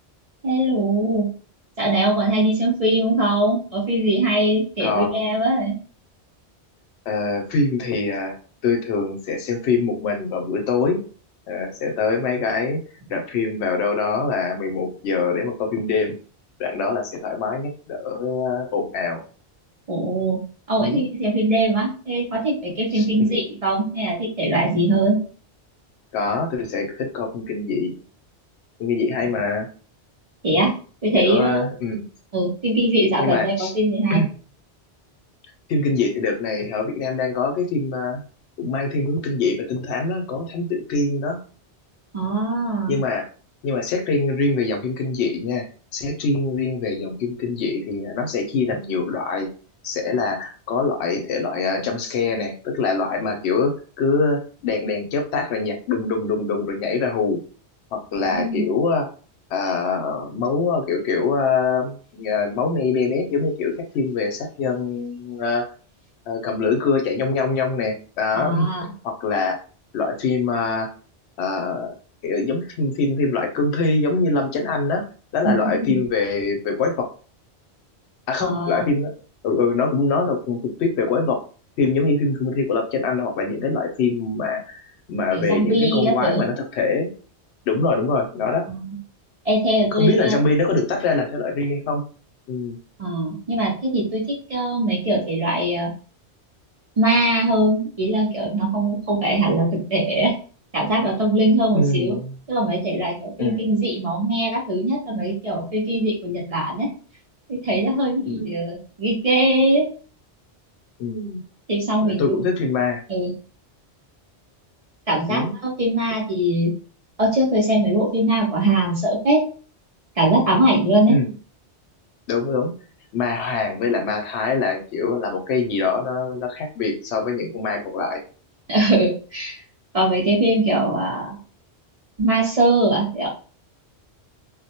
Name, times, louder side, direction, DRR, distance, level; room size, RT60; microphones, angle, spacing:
voice 1, 0.4-1.3 1.8-5.7 19.9-20.4 20.7-25.2 30.4-30.7 31.0-31.7 32.3-34.2 42.1-43.0 58.3-58.7 68.3-68.8 75.4-76.0 78.4-78.9 85.3-86.5 88.7-88.9 89.5-90.4 93.0-94.2 94.5-95.9 97.0-100.3 100.7-102.2 102.5-106.9 107.5-109.9 111.7-112.4 113.1-113.3 115.1-116.7 117.2-119.4 120.2-121.2 128.7-129.6 129.9-131.4 132.2-133.3, right 1 dB, 45° right, -2 dB, 0.5 m, -21 dB
voice 2, 4.8-5.2 7.1-8.4 8.6-11.0 11.5-12.8 13.1-16.1 16.6-19.2 20.8-21.0 22.9-23.4 26.1-27.9 28.8-29.7 31.1-32.0 33.2-33.7 34.1-34.3 35.7-38.2 38.6-41.4 42.9-43.3 43.6-45.6 45.9-49.5 49.8-57.4 57.9-59.1 59.5-65.7 66.3-68.7 69.0-69.6 69.9-70.9 71.4-71.9 72.2-75.0 75.3-77.1 78.3-79.1 79.4-81.4 81.8-84.8 85.1-87.1 87.7-88.7 89.9-92.0 92.5-92.8 101.7-102.4 103.4-103.8 108.2-108.6 111.0-111.4 112.0-113.0 115.3-115.5 121.1-121.3 122.3-122.7 123.1-128.2, left 4 dB, 75° left, 4 dB, 0.8 m, -23 dB
2.1 x 2.1 x 2.8 m, 0.39 s
omnidirectional pair, 1.1 m